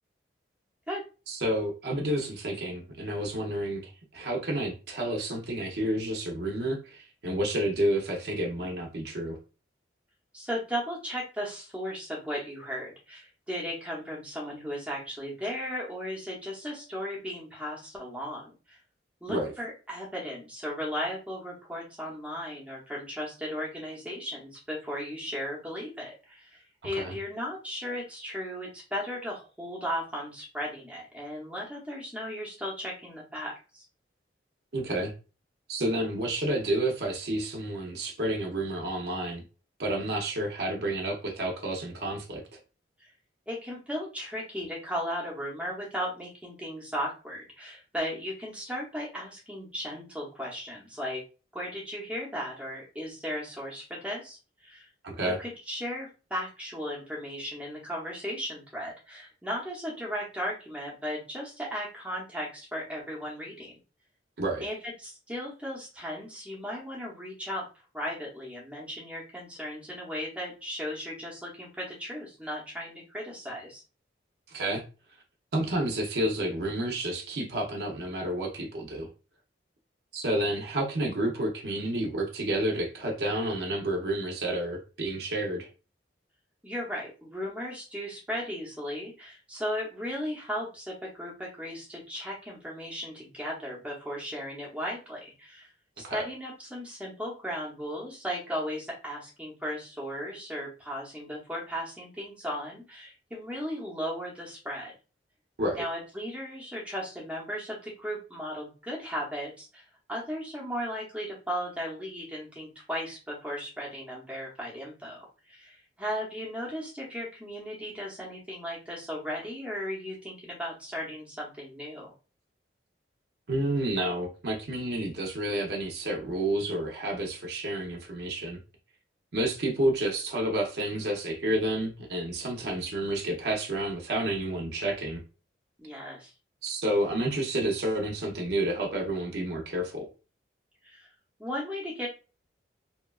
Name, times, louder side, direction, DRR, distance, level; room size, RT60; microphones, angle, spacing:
voice 1, 1.3-9.4 19.3-19.5 27.0-27.1 34.7-35.1 35.7-39.4 39.8-42.6 55.0-55.4 64.4-64.6 74.5-74.8 75.5-79.1 80.1-85.7 96.0-96.2 105.6-105.8 123.5-128.6 129.3-135.2 136.6-140.1, right 1 dB, 60° right, 1 dB, 0.6 m, -30 dB
voice 2, 10.3-18.8 19.2-33.8 43.0-43.1 43.5-51.2 51.5-54.9 55.2-63.8 64.6-67.6 67.9-73.8 86.6-95.7 96.0-104.9 105.7-122.1 135.8-136.3 140.8-141.1 141.4-142.1, equal, 5° right, -4 dB, 0.7 m, -36 dB
2.8 x 2.3 x 2.2 m, 0.33 s
head